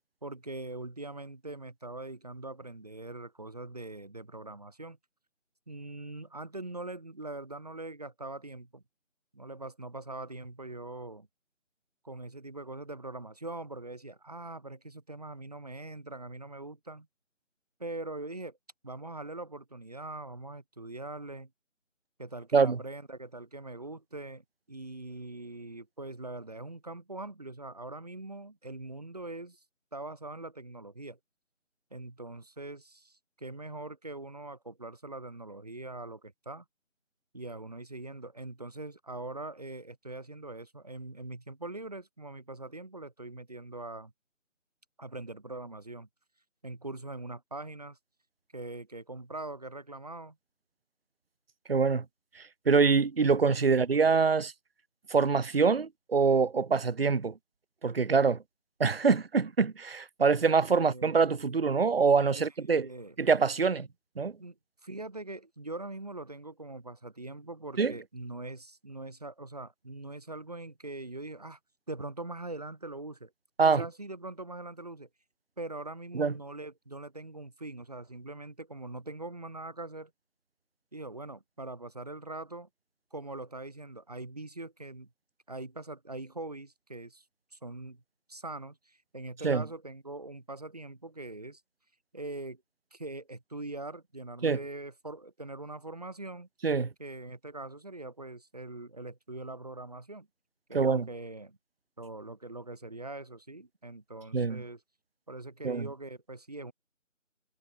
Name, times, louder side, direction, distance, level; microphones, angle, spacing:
voice 1, 0.2-5.0 5.7-8.8 9.3-11.3 12.0-17.1 17.8-18.6 18.8-21.5 22.2-29.6 29.9-31.2 31.9-36.6 37.3-44.1 45.0-46.1 46.6-48.0 48.5-50.4 53.7-54.1 60.7-61.2 62.3-63.2 64.4-71.6 71.9-73.3 73.6-75.1 75.6-80.1 80.9-82.7 83.1-85.1 85.5-87.2 87.5-88.0 88.3-91.6 92.1-92.6 92.9-96.5 97.0-100.3 100.7-101.6 102.0-104.8 105.3-106.7, right 2 dB, 30° right, 0.9 m, -42 dB
voice 2, 51.7-52.0 52.4-54.5 55.1-57.3 57.8-58.4 58.8-62.9 63.2-63.9 64.2-64.3 67.8-67.9 73.6-73.8 76.1-76.3 89.4-89.6 94.4-94.6 96.6-96.9 100.7-101.1 104.3-104.6 105.6-105.9, right 5 dB, 50° right, 0.5 m, -25 dB
figure-of-eight pair, 165°, 39 cm